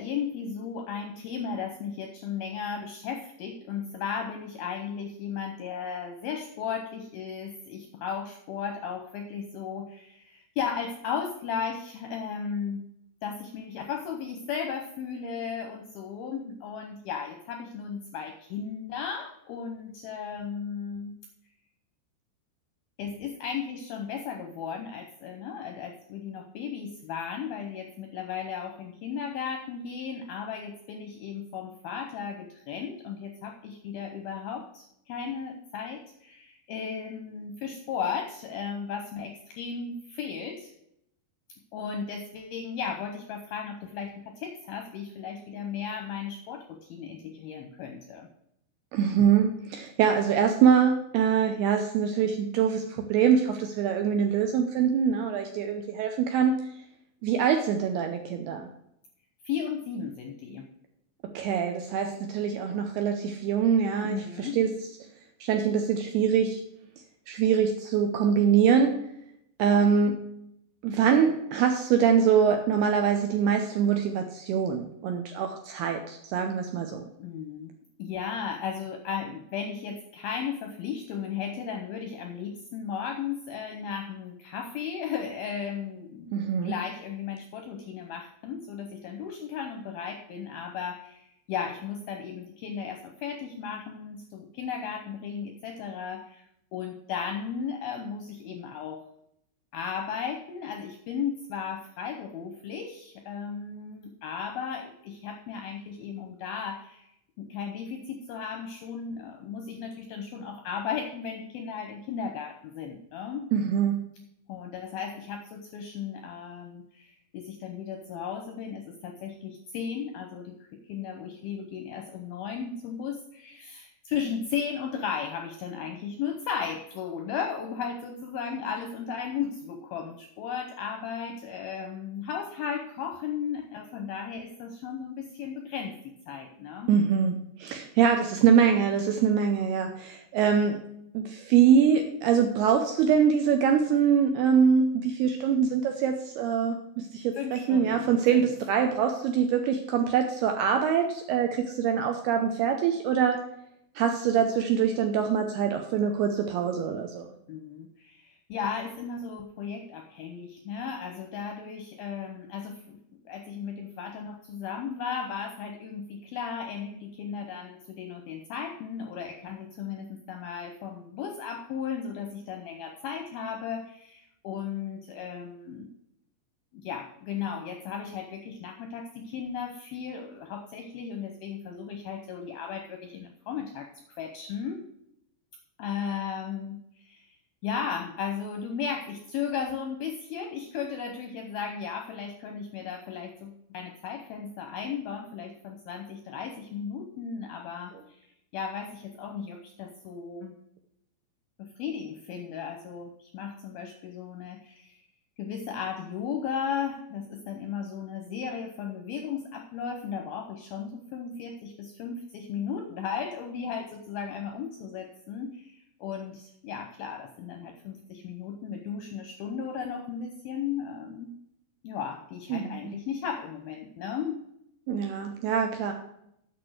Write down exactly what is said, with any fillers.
Irgendwie so ein Thema, das mich jetzt schon länger beschäftigt. Und zwar bin ich eigentlich jemand, der sehr sportlich ist. Ich brauche Sport auch wirklich so, ja, als Ausgleich, ähm, dass ich mich einfach so, wie ich selber fühle und so. Und ja, jetzt habe ich nun zwei Kinder und ähm, es ist eigentlich schon besser geworden, als, äh, ne, als wir die noch Babys waren, weil die jetzt mittlerweile auch in den Kindergarten gehen. Aber jetzt bin ich eben vom Vater getrennt und jetzt habe ich wieder überhaupt keine Zeit ähm, für Sport, ähm, was mir extrem fehlt. Und deswegen, ja, wollte ich mal fragen, ob du vielleicht ein paar Tipps hast, wie ich vielleicht wieder mehr meine Sportroutine integrieren könnte. Mhm. Ja, also erstmal, äh, ja, es ist natürlich ein doofes Problem. Ich hoffe, dass wir da irgendwie eine Lösung finden, ne, oder ich dir irgendwie helfen kann. Wie alt sind denn deine Kinder? Vier und sieben sind die. Okay, das heißt natürlich auch noch relativ jung, ja. Ich verstehe Mhm. es wahrscheinlich ein bisschen schwierig, schwierig zu kombinieren. Ähm, wann hast du denn so normalerweise die meiste Motivation und auch Zeit? Sagen wir es mal so. Mhm. Ja, also äh, wenn ich jetzt keine Verpflichtungen hätte, dann würde ich am liebsten morgens äh, nach dem Kaffee ähm, Mhm. gleich irgendwie meine Sportroutine machen, so dass ich dann duschen kann und bereit bin. Aber ja, ich muss dann eben die Kinder erstmal fertig machen, zum Kindergarten bringen et cetera. Und dann äh, muss ich eben auch arbeiten. Also ich bin zwar freiberuflich, ähm, aber ich habe mir eigentlich eben, um da kein Defizit zu haben, schon, äh, muss ich natürlich dann schon auch arbeiten, wenn die Kinder halt im Kindergarten sind. Ne? Mhm. Und das heißt, ich habe so zwischen, ähm, bis ich dann wieder zu Hause bin, es ist tatsächlich zehn, also die K- Kinder, wo ich lebe, gehen erst um neun zum Bus. Zwischen zehn und drei habe ich dann eigentlich nur Zeit, so, ne? Um halt sozusagen alles unter einen Hut zu bekommen. Sport, Arbeit, ähm, Haushalt, Kochen. Äh, von daher ist das schon so ein bisschen begrenzt, die Zeit, ne? Mhm. Ja, das ist eine Menge, das ist eine Menge, ja. Ähm, wie also, brauchst du denn diese ganzen, ähm wie viele Stunden sind das jetzt? Äh, müsste ich jetzt Fünf rechnen, ja, von Stunden, zehn bis fünf. drei. Brauchst du die wirklich komplett zur Arbeit? Äh, kriegst du deine Aufgaben fertig oder hast du da zwischendurch dann doch mal Zeit auch für eine kurze Pause oder so? Mhm. Ja, ist immer so projektabhängig, ne? Also dadurch, ähm, also f- als ich mit dem Vater noch zusammen war, war es halt irgendwie klar, er nimmt die Kinder dann zu den und den Zeiten oder er kann sie zumindest dann mal vom Bus abholen, sodass ich dann länger Zeit habe. Und ähm, ja, genau. Jetzt habe ich halt wirklich nachmittags die Kinder viel, äh, hauptsächlich, und deswegen versuche ich halt so die Arbeit wirklich in den Vormittag zu quetschen. Ähm, ja, also du merkst, ich zögere so ein bisschen. Ich könnte natürlich jetzt sagen, ja, vielleicht könnte ich mir da vielleicht so kleine Zeitfenster einbauen, vielleicht von zwanzig, dreißig Minuten, aber ja, weiß ich jetzt auch nicht, ob ich das so befriedigend finde. Also, ich mache zum Beispiel so eine gewisse Art Yoga. Das ist dann immer so eine Serie von Bewegungsabläufen. Da brauche ich schon so fünfundvierzig bis fünfzig Minuten halt, um die halt sozusagen einmal umzusetzen. Und ja, klar, das sind dann halt fünfzig Minuten mit Duschen eine Stunde oder noch ein bisschen, ähm, ja, die ich halt Mhm. eigentlich nicht habe im Moment, ne? Ja, ja, klar.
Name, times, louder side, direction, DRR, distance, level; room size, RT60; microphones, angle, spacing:
voice 1, 0.0-12.9 13.2-21.1 23.0-40.7 41.7-48.3 59.4-60.7 64.0-64.6 77.2-77.7 78.0-86.3 86.6-96.4 96.7-99.0 99.7-107.1 107.4-113.5 114.5-120.6 120.9-136.9 147.4-148.5 157.5-163.0 163.3-175.9 176.7-183.9 184.2-184.8 185.8-187.3 187.6-198.2 198.5-200.6 201.6-205.0 205.4-221.3 221.8-224.4, left 7 dB, 80° left, 4 dB, 2.2 m, -35 dB
voice 2, 48.9-56.6 57.2-58.7 61.3-64.7 65.4-66.6 67.3-69.0 69.6-70.2 70.8-77.0 86.3-86.8 113.5-114.0 136.9-137.3 137.6-140.8 141.1-153.4 154.0-157.3 222.5-222.9 224.9-225.9, right 7 dB, 80° right, 5 dB, 2.4 m, -24 dB
8.5 x 6.4 x 7.8 m, 0.76 s
omnidirectional pair, 5.4 m